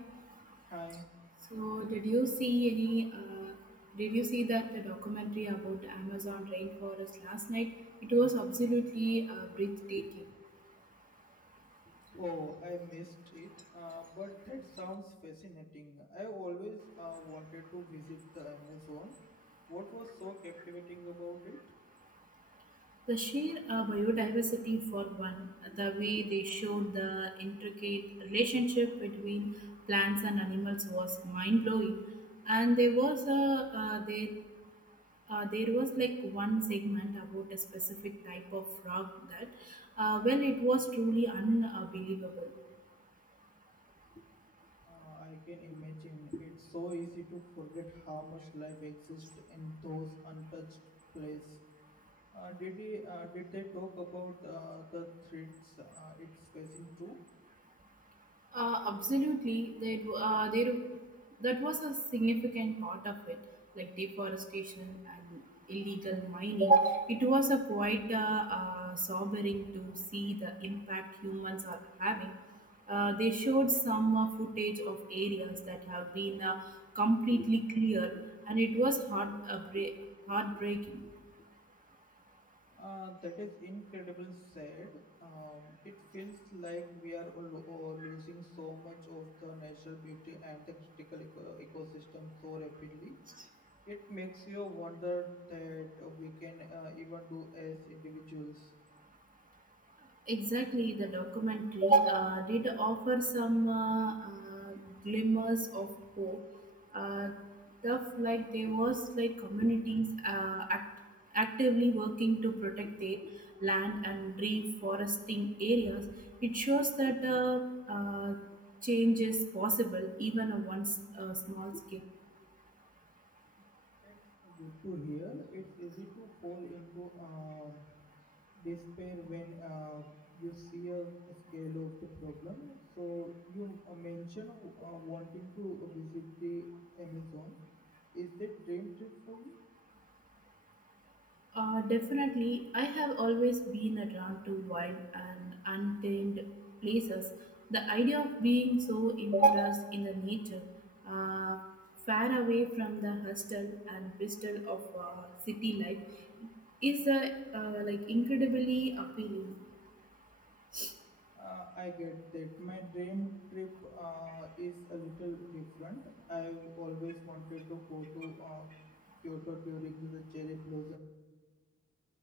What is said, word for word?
Hi. So, did you see any? Uh, did you see that the documentary about Amazon rainforest last night? It was absolutely uh, breathtaking. Oh, I missed it, uh, but that sounds fascinating. I always uh, wanted to visit the Amazon. What was so captivating about it? The sheer uh, biodiversity, for one, the way they showed the intricate relationship between plants and animals was mind blowing. And there was a uh, there uh, there was like one segment about a specific type of frog that, uh, well, it was truly unbelievable. Uh, I can imagine it's so easy to forget how much life exists in those untouched places. Uh, did he, uh, did they talk about uh, the threats uh, it's facing too? Uh, absolutely, that uh, there that was a significant part of it, like deforestation and illegal mining. It was a quite uh, uh, sobering to see the impact humans are having. Uh, they showed some uh, footage of areas that have been uh, completely cleared, and it was heart uh, bra- heartbreaking. Uh, that is incredible sad. Um, it feels like we are lo- uh, losing so much of the natural beauty and the critical eco- ecosystem so rapidly. It makes you wonder that uh, we can uh, even do as individuals. Exactly, the documentary uh, did offer some uh, uh, glimmers of hope. Uh, the like there was like communities uh, act, actively working to protect their land and reforesting areas. It shows that uh, uh, change is possible, even on one s- uh, small scale. That's good to hear. It's easy to fall into um, despair when uh, you see a, a scale of the problem. So you uh, mentioned uh, wanting to visit the Amazon. Is that dream trip for you? Uh, definitely, I have always been drawn to wild and untamed places. The idea of being so immersed in the nature, uh, far away from the hustle and bustle of uh, city life, is uh, uh, like incredibly appealing. Uh, I get that. My dream trip uh, is a little different. I've always wanted to go to uh, Kyoto during the cherry blossom.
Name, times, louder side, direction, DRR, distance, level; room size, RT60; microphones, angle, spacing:
voice 1, 0.7-1.0 10.0-10.1 12.1-19.2 19.7-21.6 25.7-25.8 44.8-50.8 51.1-51.6 52.3-57.2 77.3-77.5 79.8-79.9 82.8-84.9 85.2-90.7 91.1-93.1 93.9-98.7 116.7-116.8 121.7-121.8 124.0-124.2 124.4-127.8 128.5-131.1 131.5-136.6 136.9-137.6 138.1-139.6 161.3-166.0 166.3-168.7 169.2-171.0, left 1 dB, 30° left, -5 dB, 3.0 m, -45 dB
voice 2, 1.5-3.5 3.9-7.7 8.1-10.0 23.1-25.4 25.8-29.5 29.9-32.0 32.5-34.3 35.3-37.4 38.3-39.0 39.3-39.5 40.0-42.5 58.5-60.8 61.4-63.1 63.8-65.0 65.2-65.4 65.7-72.3 72.9-76.6 77.0-78.1 78.5-79.9 80.3-80.8 100.3-104.8 105.0-105.9 106.2-106.4 106.9-107.3 107.8-110.8 111.3-113.2 113.6-116.1 116.4-117.6 117.9-118.3 118.8-120.9 121.2-122.0 141.6-146.4 146.8-147.2 147.7-150.6 151.1-151.6 152.1-156.0 156.8-159.5 160.7-160.9, right 2 dB, 25° right, 2 dB, 1.9 m, -32 dB
21.0 x 13.5 x 2.7 m, 1.3 s
wide cardioid pair, 50°, 31 cm